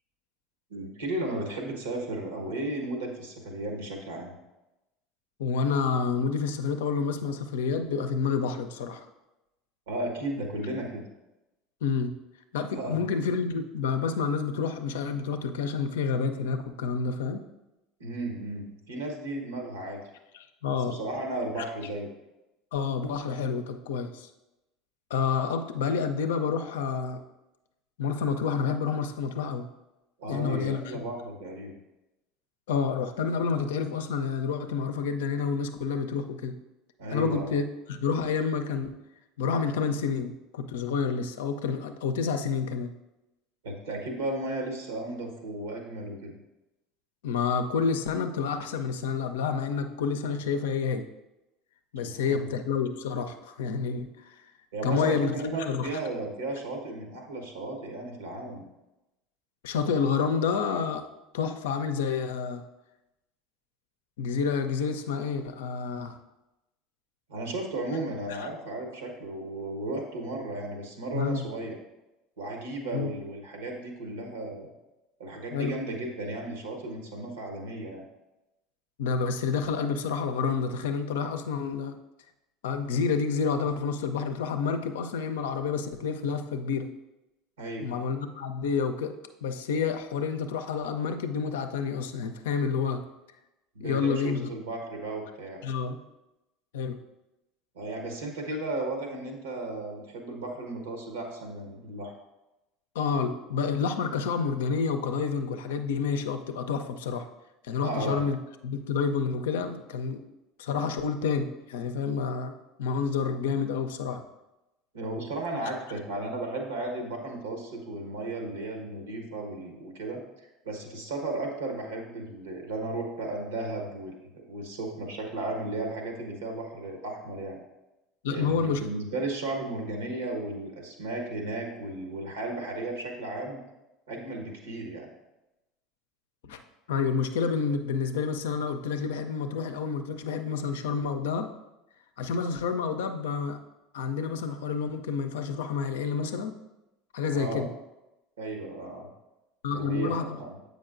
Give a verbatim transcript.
احكي لي لما بتحب تسافر او ايه مودك في السفريات بشكل عام؟ وانا مودي في السفريات اول لما بسمع سفريات بيبقى في دماغي بحر بصراحه. اه اكيد ده كلنا كده. امم لا، في اه. ممكن في ناس ب- بسمع الناس بتروح، مش عارف، بتروح تركيا عشان في غابات هناك والكلام ده، فاهم. امم في ناس دي دماغها عادي. بس اه. بصراحة انا البحر زي. اه، بحر حلو، طب كويس. آه أكتر بقى لي قد ايه بقى بروح آه مرسى مطروح. انا بحب اروح مرسى مطروح قوي. اه، احنا هي والعيله. احلى بحر تقريبا. اه، رحتها من قبل ما تتعرف اصلا، هي دلوقتي معروفه جدا هنا والناس كلها بتروح وكده. انا بقى ايوه كنت اه. مش بروح ايام ما كان بروح من ثمان سنين، كنت صغير لسه، او اكتر من او تسع سنين كمان. كانت اكيد بقى المية لسه انضف واجمل وكده. ما كل سنة بتبقى أحسن من السنة اللي قبلها، مع إنك كل سنة شايفها هي هي، بس هي سبحان الله. بتحلو بصراحة يعني. هي مرسى كمية مطروح بتزيد تقريبا البحر. فيها فيها شواطئ من احلى الشواطئ يعني في العالم. شاطئ الغرام ده تحفة، عامل زي جزيرة جزيرة اسمها إيه آه انا شفته عموما، انا عارف عارف شكله و- ورحته مرة يعني، بس مرة وانا مم. صغير. وعجيبة وال- والحاجات دي كلها. الحاجات دي أيوة. جامدة جدا يعني، دي شواطئ متصنفة عالمية يعني. ده بس اللي دخل قلبي بصراحة الغرام ده. تخيل أنت رايح أصلا آه، الجزيرة دي جزيرة تعتبر في نص البحر، بتروحها بمركب أصلا يا إما العربية، بس تلف لفة كبيرة ايوه. ومعمول لها معدية وكده. بس هي حوار إن أنت تروح على المركب دي متعة تانية أصلا يعني، فاهم اللي هو من يلا غير بينا. صوت البحر بقى وبتاع. اه، حلو. آه، يعني بس انت كده واضح ان انت بتحب البحر المتوسط احسن من الاحمر. اه، بقى الاحمر كشعاب مرجانيه وكدايفنج والحاجات دي ماشي، اه بتبقى تحفه بصراحه. يعني رحت اه. شرم، جبت دايفنج وكده، كان بصراحه شغل تاني يعني، فاهم. آه، منظر جامد قوي بصراحه. هو بصراحة أنا عكسك يعني، أنا بحب عادي البحر المتوسط والمية اللي هي النظيفة وال- وكده. بس في السفر أكتر بحب ال- اللي أنا أروح بقى الدهب وال- والسخنة بشكل عام، اللي هي الحاجات اللي فيها بحر أحمر يعني. لا، ما هو آه، المشكله. بالنسبة لي الشعب المرجانية والأسماك هناك وال- والحياة البحرية بشكل عام أجمل بكتير يعني. ايوه، المشكله بالن- بالنسبه لي مثلا، انا قلت لك ليه بحب مطروح الاول، ما قلتلكش بحب مثلا شرم او دهب. عشان مثلا شرم او دهب آه، عندنا مثلا حوار اللي هو ممكن ما ينفعش تروح مع العيله مثلا، حاجه زي كده. آه. أيوه آه. آه، دي لما بروح حقيقة أبقى آه.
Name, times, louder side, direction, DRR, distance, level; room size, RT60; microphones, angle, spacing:
voice 1, 0.7-4.3 9.9-11.0 12.7-13.0 18.0-20.0 20.6-22.1 30.2-31.8 37.0-37.5 43.6-46.4 52.0-52.5 54.7-58.6 67.3-71.8 72.4-74.7 75.2-78.0 87.6-87.9 93.7-95.6 97.7-102.1 107.8-108.2 114.9-120.2 120.6-127.6 128.3-133.6 134.1-135.1 147.3-147.6 148.4-149.1 149.7-150.5, right 2 dB, 80° right, 2 dB, 1.2 m, -34 dB
voice 2, 5.4-9.1 11.8-12.1 12.5-17.4 20.3-21.0 22.7-24.3 25.1-27.2 28.0-29.6 30.3-31.0 32.7-36.5 37.1-38.9 39.4-42.9 47.2-51.0 51.9-54.3 54.8-55.3 55.7-55.9 59.6-61.1 61.3-62.6 64.2-66.2 68.3-68.5 71.1-71.5 72.9-73.1 75.5-75.7 79.0-81.9 82.6-86.9 87.8-89.1 89.4-93.0 93.8-94.5 95.6-96.0 96.7-97.0 102.9-107.3 107.6-108.4 108.6-110.2 110.6-112.5 112.8-114.2 128.2-128.8 136.4-136.6 136.9-141.5 142.2-143.6 143.9-146.6 147.1-147.7 149.6-150.4, left 5 dB, 75° left, 8 dB, 0.5 m, -29 dB
7.8 x 5.1 x 2.5 m, 0.96 s
hypercardioid pair, 70°, 0 cm